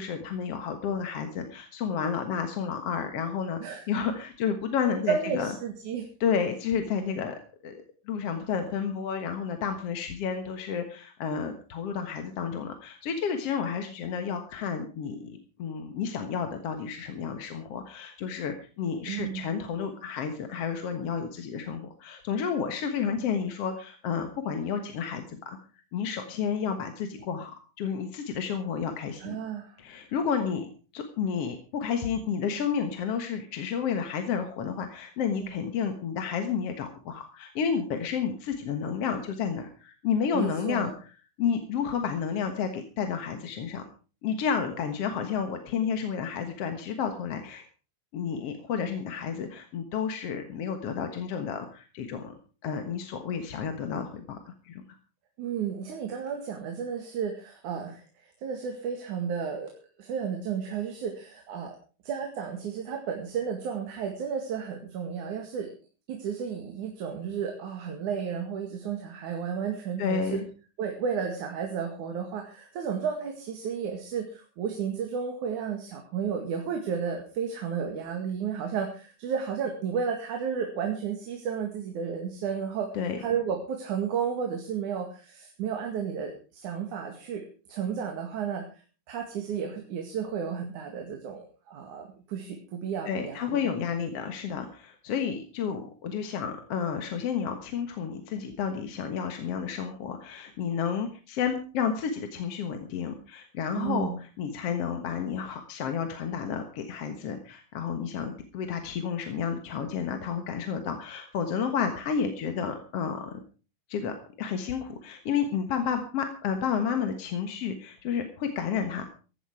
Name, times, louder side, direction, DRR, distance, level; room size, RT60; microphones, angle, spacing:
voice 1, 0.0-5.5 6.2-7.4 7.6-7.8 8.1-25.6 25.9-29.4 29.8-30.7 30.9-41.1 41.4-43.8 44.2-47.7 48.1-52.3 52.6-54.4 54.7-54.8 70.0-70.5 82.9-83.2 93.1-113.4 113.9-119.0, left 7 dB, 55° left, 6 dB, 2.2 m, -31 dB
voice 2, 5.1-6.1 19.1-19.5 29.2-29.7 35.4-35.5 40.3-40.9 55.4-58.0 58.4-59.7 60.0-61.8 62.1-65.7 66.1-70.4 70.8-82.9 83.2-88.6 89.1-93.6 103.8-104.2, right 7 dB, 65° right, 3 dB, 3.4 m, -32 dB
15.5 x 12.5 x 4.8 m, 0.37 s
omnidirectional pair, 3.7 m